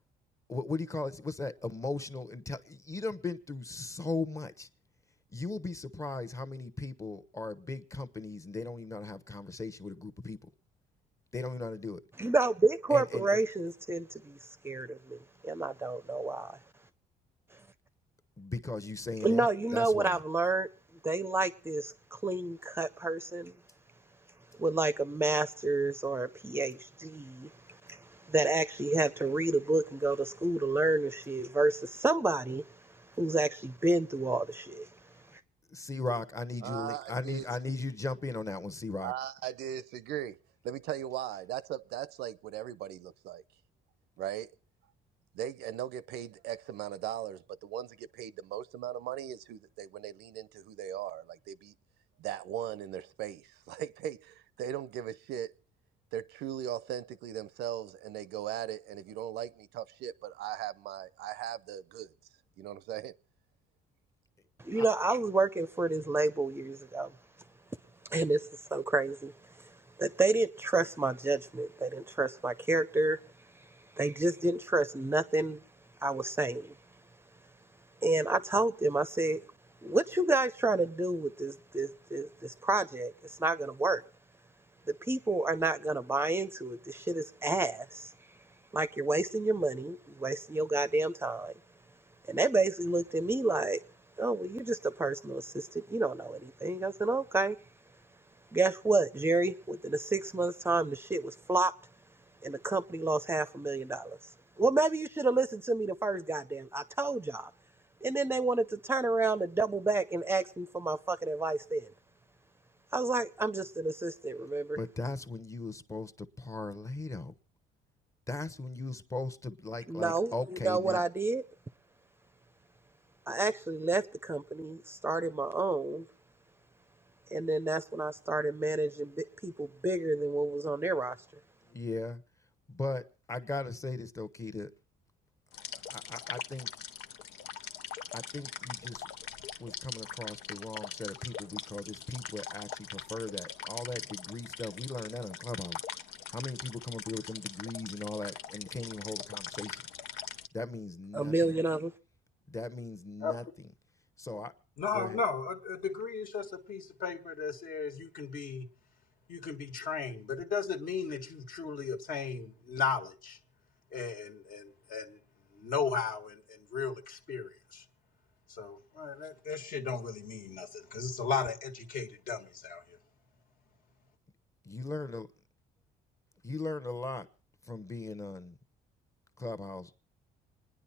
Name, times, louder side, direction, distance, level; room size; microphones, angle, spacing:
voice 1, 0.5-4.7 5.3-10.5 11.3-12.0 12.9-13.4 18.4-20.2 35.7-39.1 64.8-64.9 114.8-117.3 118.3-121.0 131.7-132.2 132.7-134.7 135.9-136.7 138.1-139.1 139.6-145.8 146.3-149.8 150.5-151.5 152.5-153.4 154.2-154.5 154.9-155.2 174.6-175.3 176.4-177.3 177.7-178.6 179.4-179.9, left 3 dB, 20° left, 1.0 m, -38 dB
voice 2, 12.2-14.4 14.6-15.2 15.4-16.6 19.2-20.7 21.0-23.5 24.6-32.7 33.2-34.9 64.6-67.1 68.1-69.3 69.6-69.7 70.0-73.2 74.0-75.6 76.0-76.7 78.0-79.4 79.8-84.0 84.9-88.1 88.7-91.5 92.3-93.8 94.2-97.6 98.5-101.7 102.4-104.2 104.6-107.5 108.0-111.9 112.9-114.8 119.9-121.4 123.3-126.1 127.3-131.2 151.1-151.9, right 2 dB, 15° right, 0.6 m, -30 dB
voice 3, 36.6-37.5 39.0-40.4 40.6-43.4 44.2-44.5 45.3-51.7 52.2-55.5 56.1-62.1 62.6-63.2, right 11 dB, 80° right, 0.6 m, -38 dB
sound 1, 135.5-150.5, left 9 dB, 90° left, 0.8 m, -42 dB
voice 4, 154.8-158.7 159.3-163.4 163.9-165.2 165.5-167.8 168.5-173.0, left 5 dB, 55° left, 1.7 m, -35 dB
27.5 x 10.0 x 4.2 m
cardioid pair, 110°, 17 cm